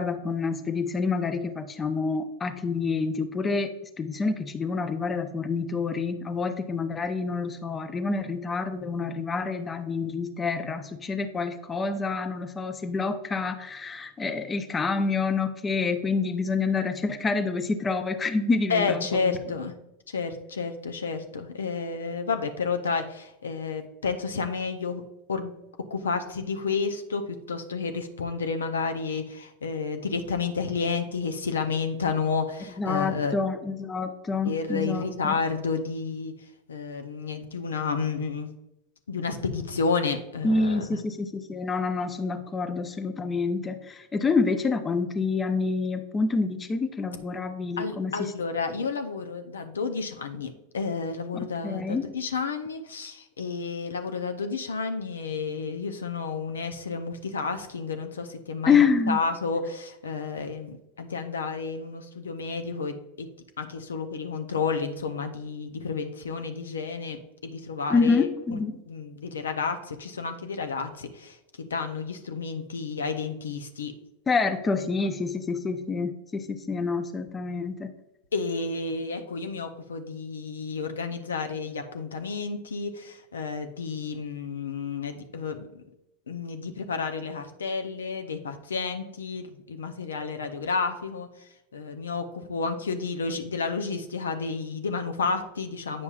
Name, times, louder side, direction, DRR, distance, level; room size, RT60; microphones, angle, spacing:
voice 1, 0.0-19.4 32.8-35.4 40.4-48.3 51.6-52.1 58.7-59.2 67.9-68.8 74.3-77.9, left 4 dB, 20° left, 9 dB, 0.6 m, -27 dB
voice 2, 18.7-19.7 20.1-25.0 25.3-25.5 25.9-33.4 34.4-36.3 36.7-38.5 39.1-41.0 47.8-63.3 63.6-68.6 68.9-73.9 78.3-85.8 86.3-91.3 91.7-96.0, left 5 dB, 85° left, 7 dB, 0.5 m, -31 dB
8.5 x 5.4 x 2.4 m, 0.88 s
hypercardioid pair, 100°, 0 cm